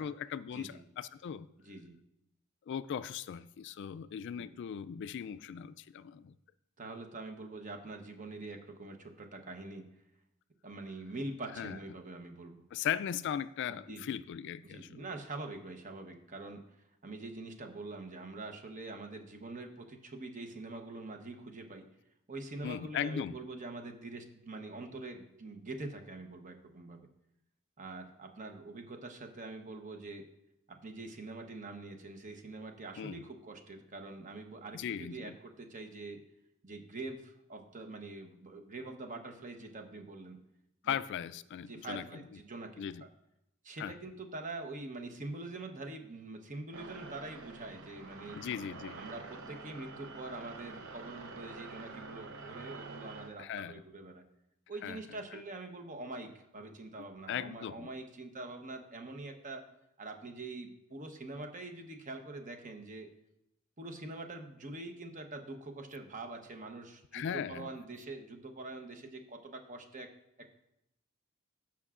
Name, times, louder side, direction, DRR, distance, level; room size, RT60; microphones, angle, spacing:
voice 1, 0.0-1.5 2.7-6.3 11.6-11.8 12.7-15.0 22.6-23.4 33.0-33.3 34.7-35.3 40.8-42.2 42.8-43.0 43.8-43.9 48.3-49.0 53.4-53.8 54.8-55.0 55.3-55.4 57.3-57.9 67.1-67.7, left 8 dB, 55° left, 15 dB, 0.3 m, -38 dB
voice 2, 1.6-2.0 4.3-4.5 6.8-9.9 10.6-12.6 13.7-14.2 14.6-16.6 17.0-21.8 22.3-27.1 27.8-30.3 30.7-36.2 36.6-40.4 40.8-41.0 41.7-42.8 43.6-48.4 49.0-54.2 54.7-59.6 60.0-63.1 63.8-70.1, right 2 dB, 40° right, 5 dB, 0.9 m, -44 dB
sound 1, 46.7-53.3, right 3 dB, 65° right, 0.8 m, -47 dB
15.5 x 5.9 x 2.5 m, 0.83 s
head